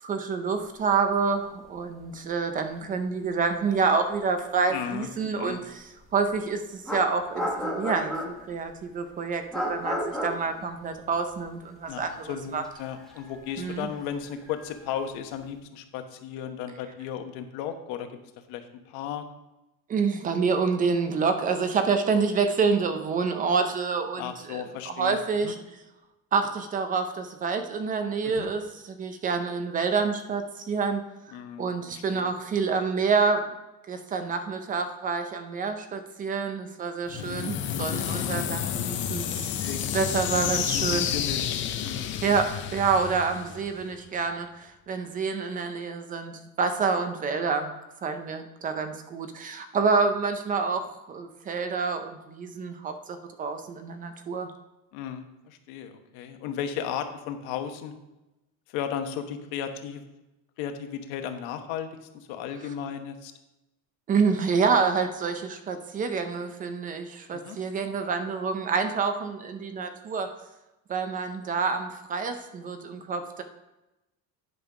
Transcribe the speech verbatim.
frische Luft habe und, äh, dann können die Gedanken ja auch wieder frei Mhm, fließen und mhm. häufig ist es ja auch inspirierend für kreative Projekte, wenn man sich da mal komplett rausnimmt und was Ja, anderes absolut, macht. ja. Und wo gehst du dann, Mhm. wenn's 'ne kurze Pause ist, am liebsten spazieren? Dann bei dir um den Block oder gibt's da vielleicht 'n Park? Hm, bei mir um den Block also, ich habe ja ständig wechselnde Wohnorte und, Ach so, ähm, verstehe. häufig Mhm. achte ich darauf, dass Wald in der Nähe Mhm. ist. Da gehe ich gerne in Wäldern spazieren Mhm, und ich bin verstehe. auch viel am Meer. Gestern Nachmittag war ich am Meer spazieren. Das war sehr schön, Sonnenuntergang genießen. Wetter war ganz schön. Idyllisch. Mhm. Ja, ja, oder am See bin ich gerne, wenn Seen in der Nähe sind. Wasser und Wälder gefallen mir da ganz gut. Aber manchmal auch, äh, Felder und Wiesen, Hauptsache draußen in der Natur. Mhm, verstehe, okay. Und welche Arten von Pausen fördern so die Kreativ Kreativität am nachhaltigsten, so allgemein jetzt? Hm, ja, halt solche Spaziergänge, finde ich. Mhm. Spaziergänge, Wanderungen, Eintauchen in die Natur, weil man da am freiesten wird im Kopf. Da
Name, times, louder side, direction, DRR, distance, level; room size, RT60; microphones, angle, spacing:
voice 1, 0.0-12.6 13.6-13.9 19.9-25.6 26.3-31.0 31.6-33.4 33.9-41.1 42.2-47.7 48.0-54.5 64.1-70.3 70.9-73.4, right 5 dB, 25° right, 8 dB, 0.5 m, -28 dB
sound 1, 1.7-1.8 2.0-2.2 4.4-4.5 6.2-6.3 6.8-8.6 9.5-11.5 11.8-11.9 12.6-15.0, equal, ahead, 1.1 m, -33 dB
voice 2, 4.7-5.6 11.9-18.2 18.5-19.2 24.2-25.2 25.4-25.6 28.2-28.5 31.3-31.6 31.9-32.3 39.3-39.9 40.7-42.1 54.9-57.9 58.7-60.0 60.6-63.3 67.3-67.6, left 8 dB, 90° left, 7 dB, 1.1 m, -35 dB
sound 2, 37.1-44.0, left 9 dB, 35° left, 0.5 m, -30 dB
10.0 x 5.4 x 4.8 m, 0.98 s
cardioid pair, 180°, 36 cm